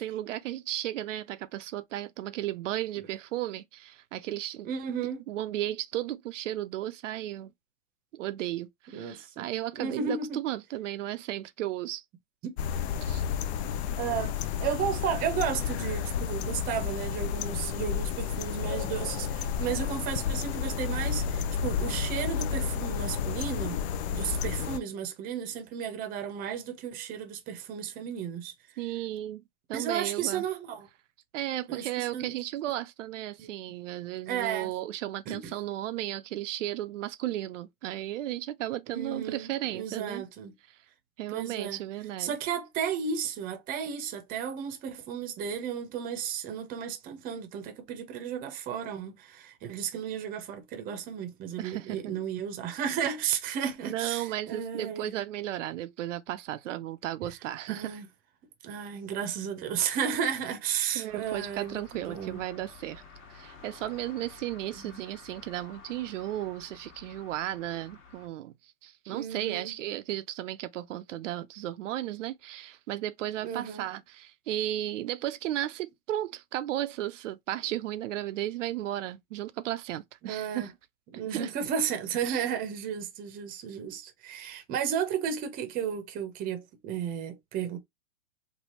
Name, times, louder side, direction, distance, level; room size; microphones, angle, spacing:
voice 1, 0.0-4.7 5.3-7.5 8.1-12.0 13.0-13.2 28.8-29.4 29.7-30.4 31.3-40.2 40.7-40.8 41.2-42.3 51.6-52.1 53.8-58.0 60.9-63.0 63.3-80.7 81.3-81.5 82.3-82.5, right 13 dB, 80° right, 0.5 m, -34 dB
voice 2, 4.6-5.2 8.9-9.5 9.8-10.4 12.4-12.5 14.0-23.8 24.1-28.5 29.7-30.9 31.7-32.4 33.4-33.5 34.3-34.7 35.3-35.5 38.9-40.5 41.3-41.8 42.2-55.1 57.7-58.1 58.6-62.4 64.8-65.0 69.1-69.7 73.4-73.9 80.3-80.7 81.1-87.8, right 8 dB, 25° right, 0.6 m, -33 dB
sound 1, 12.6-24.8, left 7 dB, 60° left, 0.5 m, -31 dB
sound 2, 61.1-68.3, left 5 dB, 40° left, 1.3 m, -51 dB
3.2 x 2.5 x 2.9 m
hypercardioid pair, 135°, 37 cm